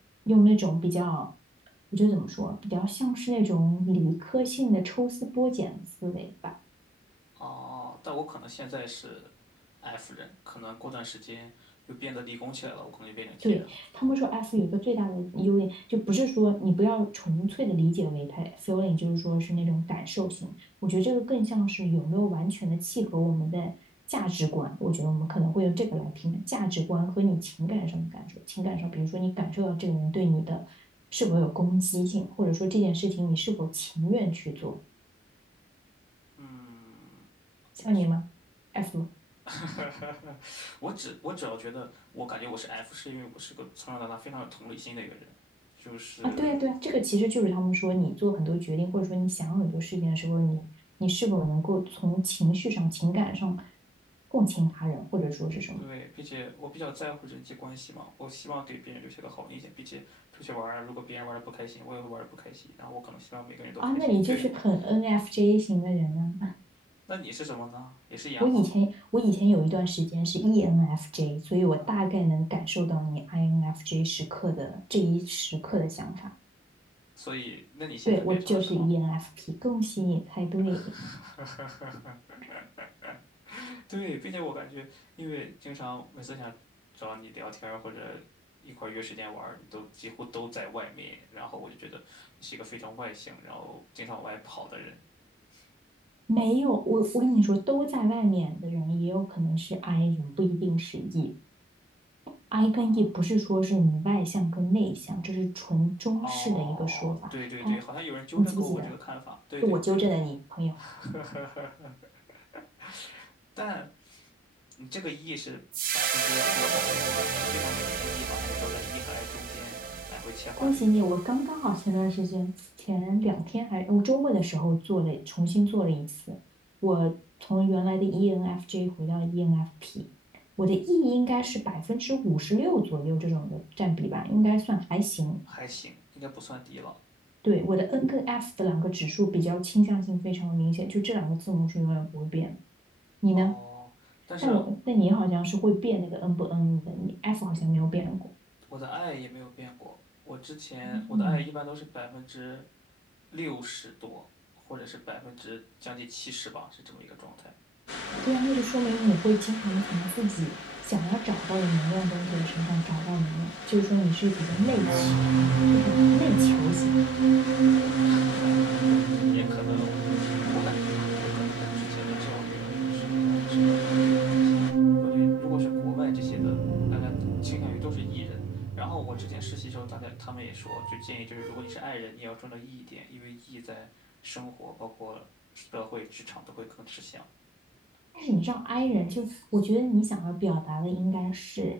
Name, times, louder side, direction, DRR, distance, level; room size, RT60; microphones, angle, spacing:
voice 1, 0.3-1.3 1.9-6.5 13.4-20.5 20.8-23.7 24.1-30.8 31.1-34.8 37.7-38.2 38.7-39.1 46.2-50.7 51.0-53.7 54.3-55.8 63.8-66.5 68.4-76.3 78.1-80.8 96.3-101.3 102.5-107.2 107.6-107.8 108.4-108.9 109.6-110.8 120.6-122.5 122.8-126.4 126.8-127.1 127.5-130.0 130.6-135.4 137.4-142.5 143.2-143.5 144.4-148.2 150.8-151.4 158.2-165.4 165.7-166.8 188.1-191.7, right 1 dB, 30° right, 3 dB, 1.2 m, -27 dB
voice 2, 7.4-9.3 9.8-13.6 36.4-37.2 37.9-38.0 39.5-45.2 45.8-46.6 55.8-64.4 67.1-68.7 71.8-71.9 77.2-78.9 80.6-86.5 86.9-88.2 88.6-95.0 95.5-95.7 106.1-110.0 110.7-111.9 112.3-112.4 112.8-114.3 114.8-115.6 115.9-121.1 135.5-137.0 143.3-144.6 148.7-149.9 150.2-152.6 153.3-154.3 154.6-157.5 168.0-170.0 170.3-176.6 176.9-177.1 177.4-185.2 185.5-187.2, left 1 dB, 25° left, -2 dB, 2.3 m, -41 dB
sound 1, 115.7-122.1, right 6 dB, 50° right, 0.7 m, -31 dB
sound 2, 157.9-174.7, left 3 dB, 75° left, 1.5 m, -37 dB
sound 3, 164.5-181.2 181.4-181.7, right 7 dB, 70° right, 0.3 m, -25 dB
9.6 x 3.4 x 3.8 m, 0.29 s
head